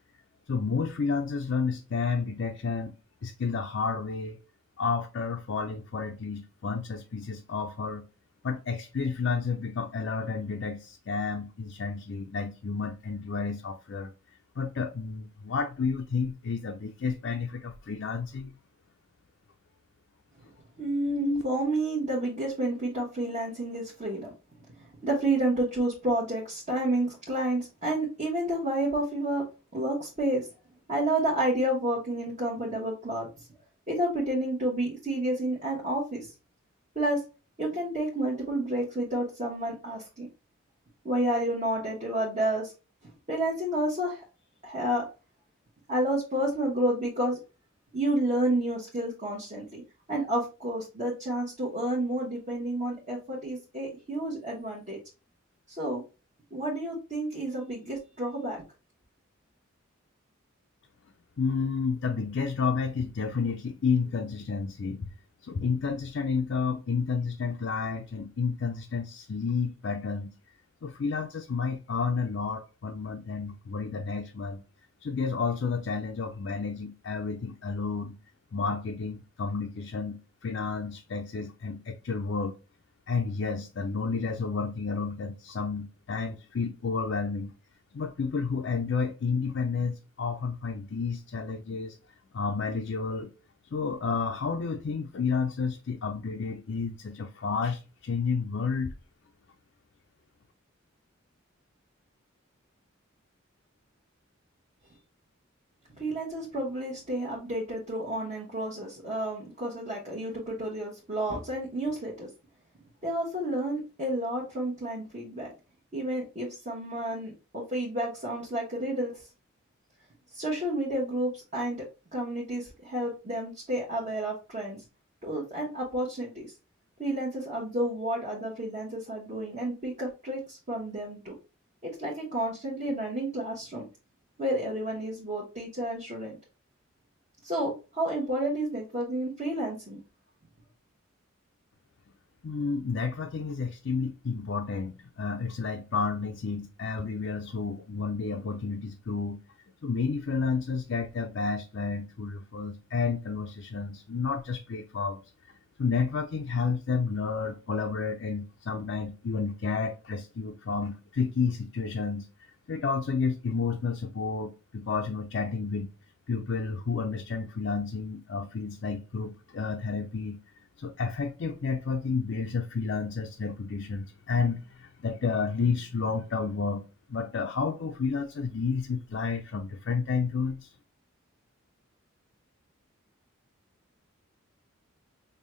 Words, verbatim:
So most freelancers learn scam detection skill the hard way after falling for at least one suspicious offer. But experienced freelancers become alert and detect scam instantly, like human antivirus software. But uh, mm, what do you think is the biggest benefit of freelancing? Mm, for me, the biggest benefit of freelancing is freedom. The freedom to choose projects, timings, clients, and even the vibe of your workspace. I love the idea of working in comfortable clothes without pretending to be serious in an office. Plus, you can take multiple breaks without someone asking, why are you not at your desk? Freelancing also ha- allows personal growth because you learn new skills constantly. And of course, the chance to earn more depending on effort is a huge advantage. So, what do you think is the biggest drawback? Mm, the biggest drawback is definitely inconsistency. So inconsistent income, inconsistent clients, and inconsistent sleep patterns. So freelancers might earn a lot one month and worry the next month. So there's also the challenge of managing everything alone: marketing, communication, finance, taxes, and actual work. And yes, the loneliness of working alone can sometimes feel overwhelming. But people who enjoy independence often find these challenges uh, manageable. So, uh, how do you think freelancers stay updated in such a fast changing world? Freelancers probably stay updated through online courses, um, courses like YouTube tutorials, blogs, and newsletters. They also learn a lot from client feedback, even if someone or feedback sounds like riddles. Social media groups and communities help them stay aware of trends, tools, and opportunities. Freelancers observe what other freelancers are doing and pick up tricks from them too. It's like a constantly running classroom where everyone is both teacher and student. So, how important is networking in freelancing? Mm, networking is extremely important. Uh, it's like planting seeds everywhere, so one day opportunities grow. So many freelancers get their best clients through referrals and conversations, not just platforms. So networking helps them learn, collaborate, and sometimes even get rescued from tricky situations. So it also gives emotional support because you know chatting with people who understand freelancing uh, feels like group uh, therapy. So effective networking builds a freelancer's reputations and that uh, leads to long-term work. But uh, how do freelancers deal with clients from different time zones?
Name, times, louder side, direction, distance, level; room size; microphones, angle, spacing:
voice 1, 0.5-2.9 3.2-4.4 4.8-8.0 8.4-14.1 14.6-18.5 21.2-21.4 61.4-65.1 65.4-70.3 70.8-74.6 75.0-78.2 78.5-82.5 83.1-87.5 87.9-92.0 92.3-93.3 93.7-98.9 142.4-149.4 149.8-155.2 155.8-162.3 162.7-165.9 166.3-170.4 170.8-180.7, left 5 dB, 60° left, 0.4 m, -31 dB
voice 2, 20.8-24.3 25.0-29.4 29.7-30.5 30.9-33.3 33.9-36.3 36.9-37.2 37.6-40.3 41.0-42.7 43.0-44.2 44.6-45.0 45.9-47.4 47.9-49.8 50.1-55.0 55.8-56.0 56.5-58.6 105.9-112.3 113.0-115.5 115.9-119.1 120.3-121.8 122.1-124.8 125.2-126.5 127.0-131.4 131.8-133.9 134.4-136.4 137.4-140.0, right 1 dB, 35° right, 1.0 m, -30 dB
5.3 x 2.2 x 3.1 m
head